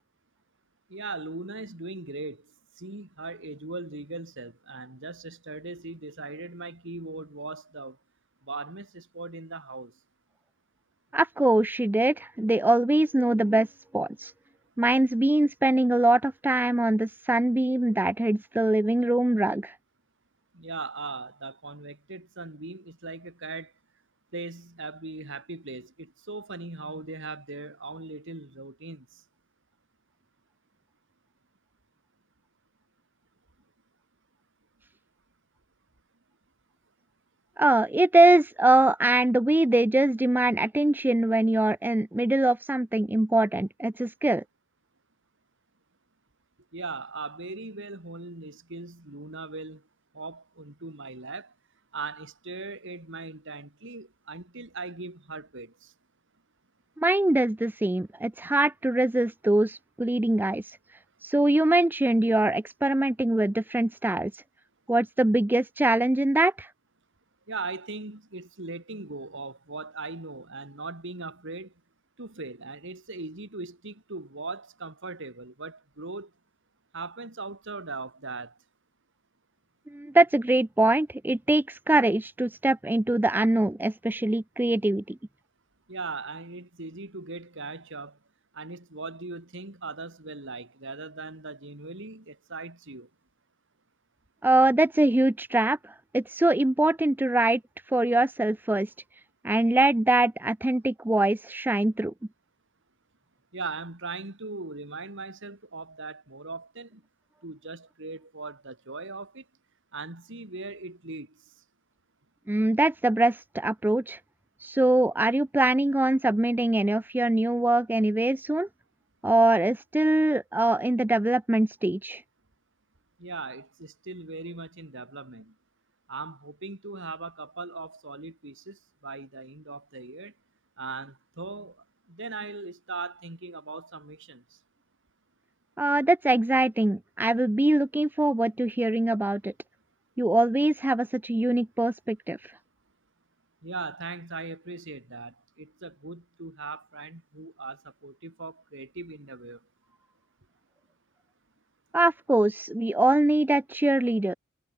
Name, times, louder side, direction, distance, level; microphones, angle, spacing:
voice 1, 0.9-2.5 2.8-8.0 8.4-9.9 20.5-23.7 24.3-29.2 46.7-49.8 50.1-51.5 51.9-55.9 67.5-71.7 72.2-76.3 76.9-78.5 85.9-88.2 88.5-93.1 103.5-107.0 107.4-109.4 109.9-111.4 123.2-125.5 126.1-130.3 130.8-131.8 132.1-134.4 143.6-149.6, right 3 dB, 60° right, 3.2 m, -39 dB
voice 2, 11.1-13.7 13.9-14.3 14.8-19.7 37.6-44.4 57.0-60.8 61.2-64.4 64.9-66.7 79.9-85.2 94.4-97.6 97.9-98.9 99.4-102.1 112.5-114.2 114.6-118.7 119.2-122.2 135.8-139.5 140.2-142.5 151.9-154.3, right 2 dB, 10° right, 0.4 m, -23 dB
head